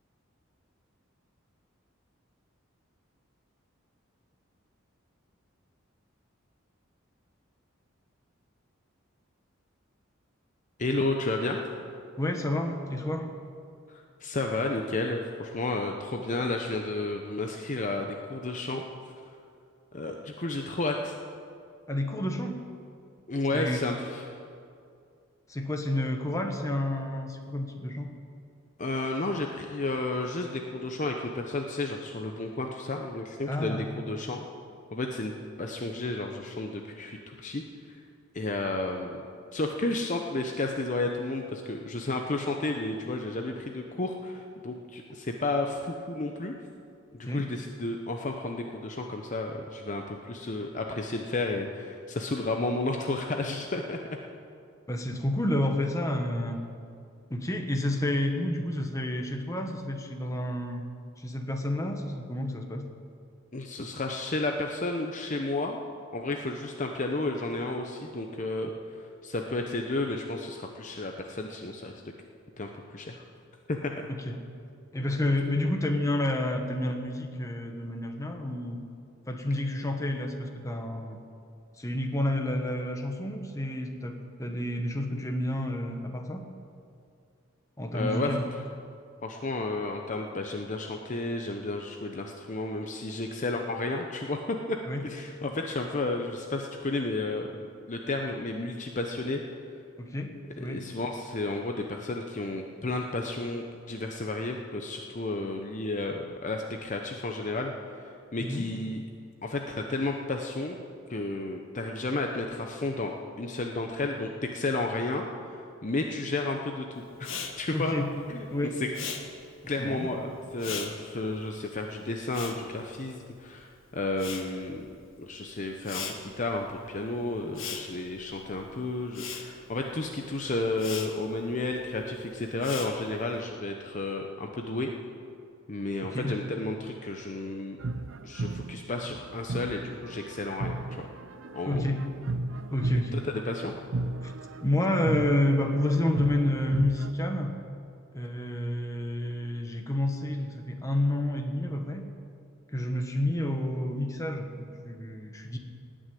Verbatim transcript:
Hello, tu vas bien? Ouais, ça va. Et toi? Ça va, nickel. Franchement, euh, trop bien. Là, je viens de m'inscrire à des cours de chant. Euh, du coup, j'ai trop hâte. À des cours de chant? Ouais, c'est un... C'est c'est quoi? C'est une chorale? C'est un... C'est quoi comme type de chant? Euh, non, j'ai pris euh, juste des cours de chant avec une personne, tu sais, genre sur le Bon Coin, tout ça. Donc, c'est quelqu'un qui donne des cours Ah, de chant. En fait, c'est une passion que j'ai. Genre, je chante depuis que je suis tout petit. Et euh... Sauf que je chante, mais je casse les oreilles à tout le monde parce que je sais un peu chanter, mais tu vois, j'ai jamais pris de cours. Donc, c'est pas fou non plus. Du coup, je ok. décide de enfin prendre des cours de chant comme ça. euh, Je vais un peu plus euh, apprécier de faire et ça saoulera moins mon entourage. Bah, c'est trop cool d'avoir fait ça. euh. Ok. Et ce serait où, du coup? Ce serait chez toi? Ce serait chez, dans un... chez cette personne-là? Ce serait comment que ça se passe? Ce sera chez la personne ou chez moi. En vrai, il faut juste un piano et j'en ai un aussi. Donc, euh, ça peut être les deux, mais je pense que ce sera plus chez la personne, sinon ça risque de coûter un peu plus cher. Ok. Et parce que, mais du coup, t'aimes bien la, t'aimes bien la musique euh, de manière générale ou... Enfin, tu me dis que tu chantais, là, c'est parce que t'as un- C'est uniquement la, la, la, la chanson? ou C'est, t'as, t'as des, des choses que tu aimes bien euh, à part ça? En termes Euh, ouais, musicaux? franchement, euh, en termes, bah, j'aime bien chanter, j'aime bien jouer de l'instrument, même si j'excelle en rien, tu vois. Oui. En fait, je suis un peu, euh, je sais pas si tu connais, mais euh, le terme, mais multipassionné. Ok. Et Oui. souvent, c'est en gros des personnes qui ont plein de passions diverses et variées, euh, surtout euh, liées euh, à l'aspect créatif en général, mais Mhm. qui, en fait, t'as tellement de passion que t'arrives jamais à te mettre à fond dans une seule d'entre elles, donc t'excelles en rien, mais tu gères un peu de tout, tu Ok. vois? Donc Ouais. c'est clairement moi. C'est- Je, je sais faire du dessin, du graphisme, euh, je sais faire un peu de guitare, un peu de piano, euh, je sais chanter un peu. je- En fait, tout ce qui touche euh, au manuel, créatif, et cetera, en général, je vais être euh, un peu doué. Mais en Ok. fait, j'aime tellement de trucs que je je focus pas sur un seul et du coup, j'excelle en rien, tu vois. En Ok. gros. Ok. Toi, t'as Ok. des passions? Moi, euh, bah, pour rester dans le domaine euh, musical, euh, j'ai commencé, donc ça fait un an et demi à peu près, que je me suis mis au mixage. Donc, je, je suis D J.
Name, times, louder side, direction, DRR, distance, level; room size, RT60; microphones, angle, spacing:
voice 1, 10.8-11.6 13.9-18.8 19.9-21.2 23.3-24.4 28.8-34.5 34.9-35.3 35.6-37.6 38.3-39.2 39.5-46.5 47.1-54.0 63.5-65.8 66.1-72.0 72.6-73.2 73.7-73.9 87.9-88.3 89.2-99.4 100.6-108.0 108.3-109.0 109.4-110.8 111.1-118.0 118.3-118.9 119.7-124.9 125.2-134.9 135.7-137.8 138.2-141.1 141.5-141.9 143.1-143.7, left 2 dB, 40° left, 3 dB, 0.8 m, -32 dB
voice 2, 12.2-13.3 21.9-22.6 23.5-23.8 25.5-28.1 33.5-33.9 47.2-47.5 54.9-56.6 57.3-60.9 61.2-62.9 74.1-74.4 74.9-78.8 79.3-81.2 81.8-86.5 87.8-88.5 94.9-95.0 100.0-100.9 108.4-108.7 117.7-118.1 118.5-118.8 119.6-120.1 136.0-136.3 141.6-142.1 142.7-143.3 144.2-144.3 144.6-147.6 148.1-152.1 152.7-155.6, left 1 dB, 15° left, 4 dB, 1.1 m, -30 dB
Respiratory sounds, 117.2-123.6 123.9-133.4, left 6 dB, 70° left, 1.6 m, -41 dB
sound 1, 137.8-147.1, right 2 dB, 65° right, 0.5 m, -35 dB
18.5 x 6.3 x 8.4 m, 2.4 s
head